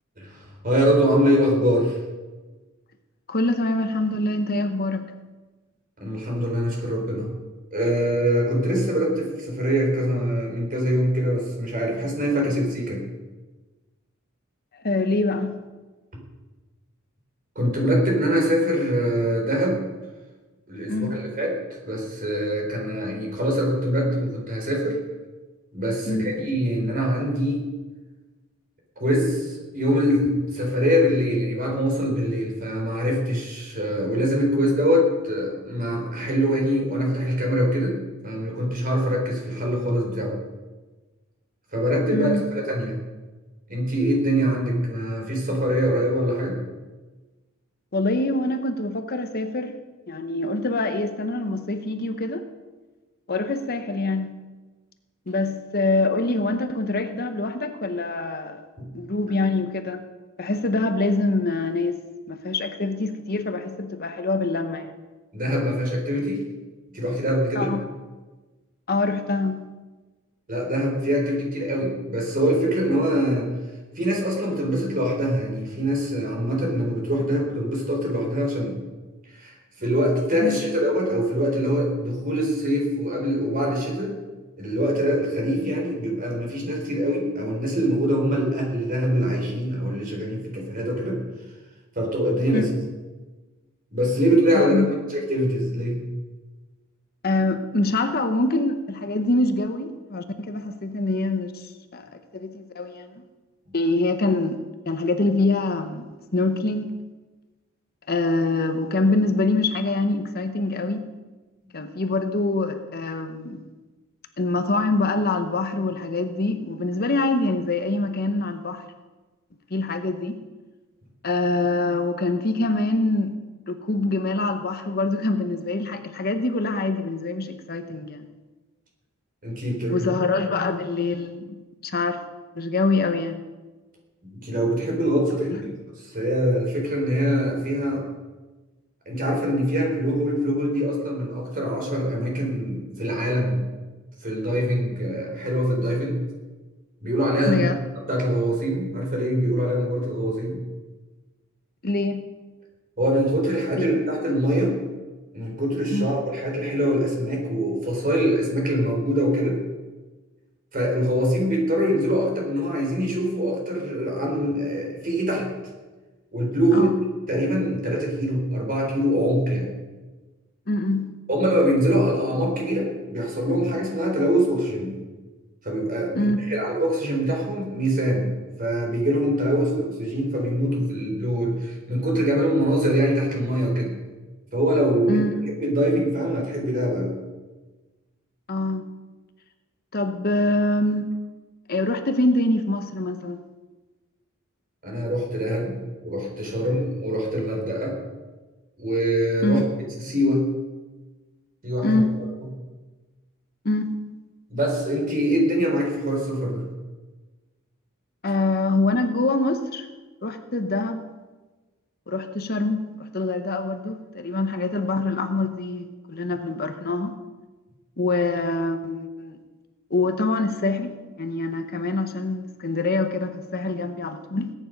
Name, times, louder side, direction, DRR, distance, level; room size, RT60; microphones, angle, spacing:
voice 1, 0.2-2.0 6.0-7.3 7.7-13.0 17.5-19.8 20.7-25.0 25.7-27.6 29.0-37.9 38.2-40.4 41.7-43.0 43.7-46.6 58.8-58.9 65.3-66.4 66.9-67.7 70.5-73.5 74.0-78.7 79.4-84.1 84.6-91.2 92.0-92.7 93.9-94.8 95.1-96.0 129.4-130.0 134.3-135.7 136.0-138.0 139.1-143.6 144.2-146.2 147.0-147.7 148.1-150.6 153.0-154.7 155.3-159.6 160.7-165.4 166.3-166.9 167.3-169.7 171.3-174.9 175.6-176.1 176.5-178.3 178.6-183.9 184.5-185.2 185.6-187.1 194.8-195.7 196.0-198.0 198.8-199.6 200.0-200.4 201.6-202.0 204.5-206.7, equal, 40° right, 0 dB, 4.4 m, -23 dB
voice 2, 3.3-5.0 14.7-15.6 20.9-21.2 26.1-26.3 42.1-42.4 47.9-49.8 50.1-52.4 53.3-54.3 55.3-58.6 58.9-60.0 60.4-62.0 62.3-64.9 67.5-67.8 68.9-69.6 80.4-80.6 92.5-92.7 94.5-94.9 97.2-101.7 101.9-103.2 103.7-104.6 104.9-106.9 108.1-111.0 111.7-113.6 114.4-118.8 119.7-120.4 121.2-123.3 123.7-128.3 129.9-132.2 132.5-133.4 135.5-135.6 147.5-147.8 151.8-152.3 153.8-153.9 155.9-156.1 166.7-166.9 170.7-171.1 176.1-176.4 185.1-185.3 188.5-188.9 189.9-191.1 191.7-193.4 199.4-199.6 201.8-202.1 203.6-203.9 208.2-209.9 210.2-211.0 212.1-212.9 213.1-217.1 218.0-219.4 219.9-224.5, left 2 dB, 45° left, 8 dB, 1.0 m, -25 dB
19.5 x 9.7 x 5.4 m, 1.2 s
head